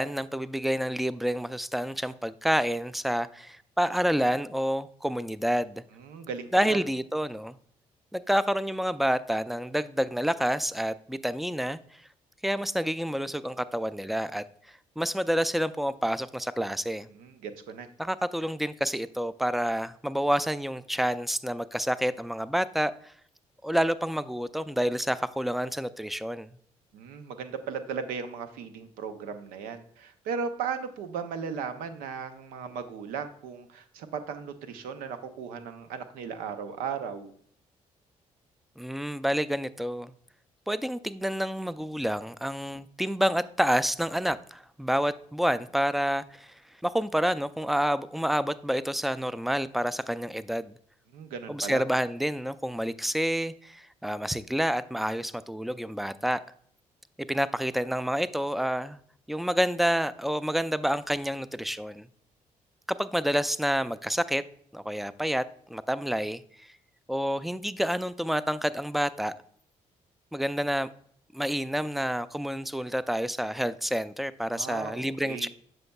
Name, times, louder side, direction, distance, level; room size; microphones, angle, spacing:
voice 1, 0.0-5.8 6.5-7.6 8.1-12.0 12.4-14.4 15.0-17.1 18.0-23.1 23.6-26.5 38.8-40.1 40.7-50.7 51.5-56.4 57.3-59.0 59.3-62.1 62.9-64.4 64.7-66.7 67.1-69.3 70.3-70.9 71.3-75.5, equal, ahead, 0.3 m, -28 dB
voice 2, 5.9-6.8 17.1-17.9 26.9-37.3 51.1-51.8 74.5-75.5, right 6 dB, 90° right, 0.6 m, -36 dB
7.7 x 5.7 x 2.2 m
supercardioid pair, 60°, 14 cm